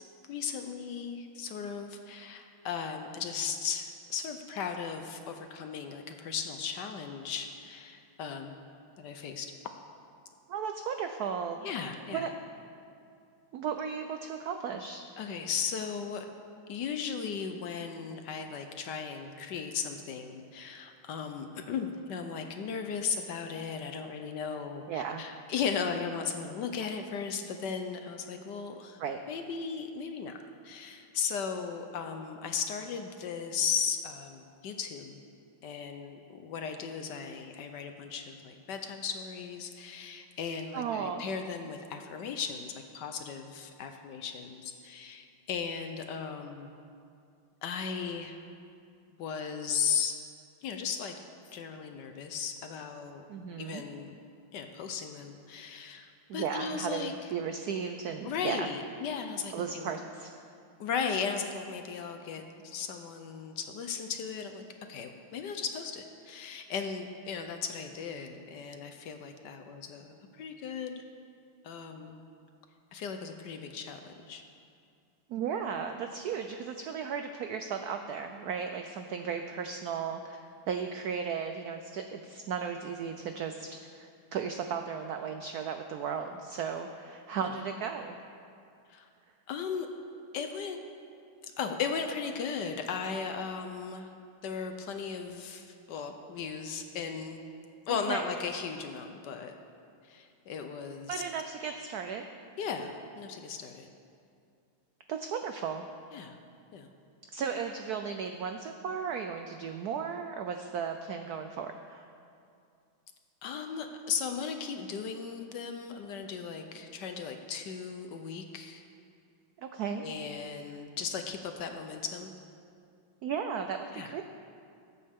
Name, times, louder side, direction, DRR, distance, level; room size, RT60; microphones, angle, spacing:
voice 1, 0.3-8.5 9.0-9.5 11.6-12.3 15.2-16.3 16.7-29.0 29.3-30.4 30.6-35.2 35.6-46.7 47.6-48.4 49.2-50.2 50.6-51.1 51.5-53.2 53.6-54.2 54.5-57.1 58.2-60.0 60.8-64.6 64.9-71.0 71.6-72.2 72.9-74.4 87.4-87.5 88.9-89.1 89.5-89.9 90.3-90.8 91.4-94.1 94.4-97.4 97.9-99.5 100.0-101.2 102.6-103.9 106.1-106.4 106.7-106.9 113.4-118.8 120.0-122.3 123.9-124.1, left 6 dB, 65° left, 6 dB, 1.2 m, -36 dB
voice 2, 10.5-11.6 12.1-12.3 13.5-15.0 24.9-25.2 29.0-29.2 40.7-41.2 53.3-53.8 56.3-58.7 59.5-60.3 75.3-88.2 97.9-98.3 101.1-102.2 105.1-105.9 107.3-112.0 119.6-120.1 123.2-124.2, right 6 dB, 90° right, 6 dB, 0.8 m, -35 dB
20.0 x 8.6 x 3.6 m, 2.4 s
omnidirectional pair, 2.3 m